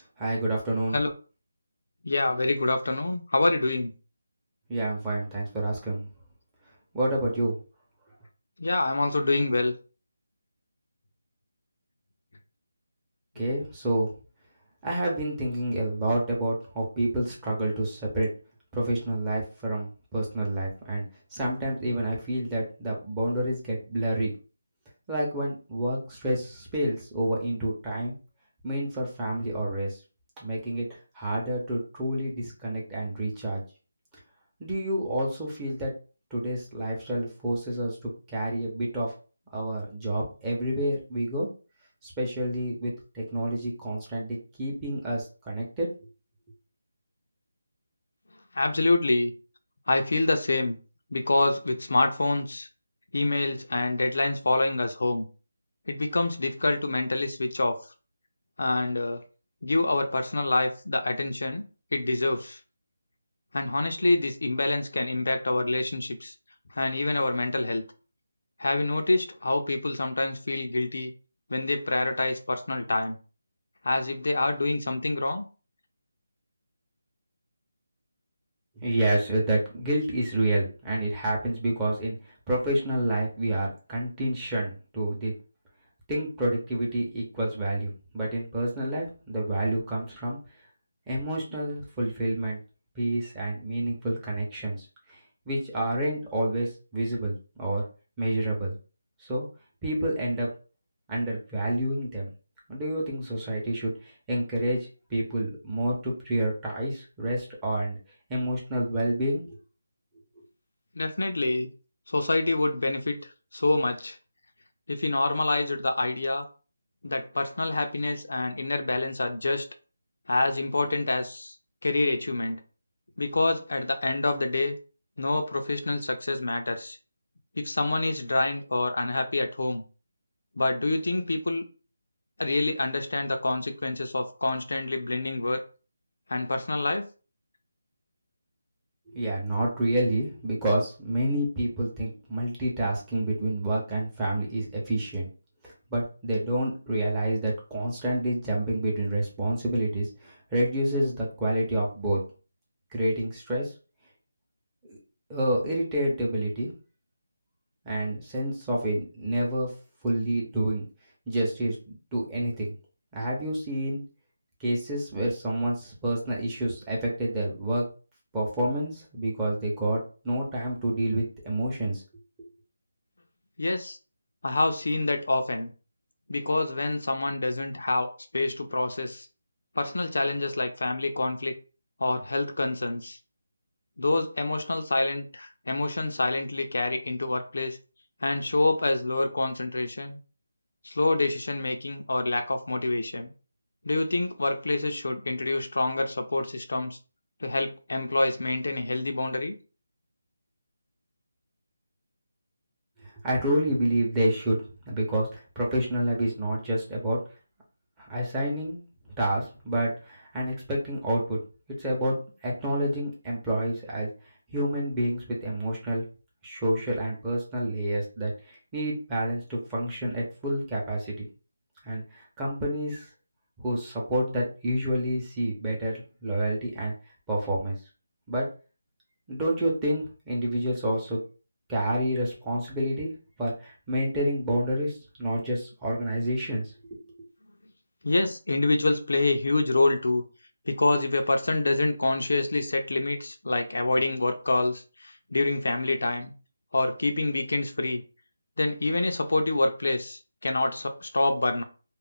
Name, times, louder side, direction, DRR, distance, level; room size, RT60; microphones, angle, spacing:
voice 1, 0.2-1.0 4.7-6.1 6.9-7.6 13.4-14.1 14.8-18.3 18.7-21.0 21.3-24.3 25.1-28.1 28.6-30.0 30.4-30.9 31.1-33.6 34.6-35.9 36.3-38.0 38.3-39.1 39.5-41.5 42.0-45.9 78.8-82.2 82.5-85.3 86.1-87.9 88.1-90.4 91.1-92.6 93.0-95.2 95.5-97.8 98.2-98.7 99.2-99.4 99.8-100.5 101.1-102.3 102.7-108.0 108.3-109.6 139.1-145.3 145.9-152.2 152.9-153.7 154.8-155.0 155.3-156.7 157.8-159.7 160.0-160.8 161.3-162.7 163.1-164.0 164.6-167.8 168.3-172.0 172.4-172.5 203.2-207.2 208.0-208.8 209.2-211.4 211.8-212.1 212.4-214.1 214.5-216.0 216.4-221.3 221.8-223.0 223.6-226.9 227.3-227.7 228.3-228.4 229.3-231.2 231.7-233.1 233.4-237.0, right 1 dB, 10° right, -4 dB, 0.8 m, -28 dB
voice 2, 2.0-3.9 8.6-9.7 48.6-49.3 49.9-50.8 51.1-52.7 53.1-55.3 55.9-57.8 58.6-59.2 59.6-61.6 61.9-62.6 63.5-66.3 66.7-67.8 68.6-71.1 71.5-73.2 73.8-75.4 111.0-111.7 112.1-113.2 113.5-114.2 114.9-116.4 117.0-119.6 120.3-121.5 121.8-122.6 123.2-124.7 125.2-127.0 127.6-129.8 130.6-131.6 132.4-135.6 136.3-137.0 173.6-174.0 174.4-175.7 176.3-179.3 179.8-181.5 182.0-183.2 184.0-187.8 188.2-190.2 190.8-193.3 193.8-197.0 197.4-199.5 238.0-240.2 240.7-244.8 245.3-246.3 246.7-248.0 248.6-251.6, left 2 dB, 70° left, 6 dB, 0.5 m, -26 dB
2.4 x 2.1 x 3.5 m, 0.35 s
figure-of-eight pair, 170°, 0 cm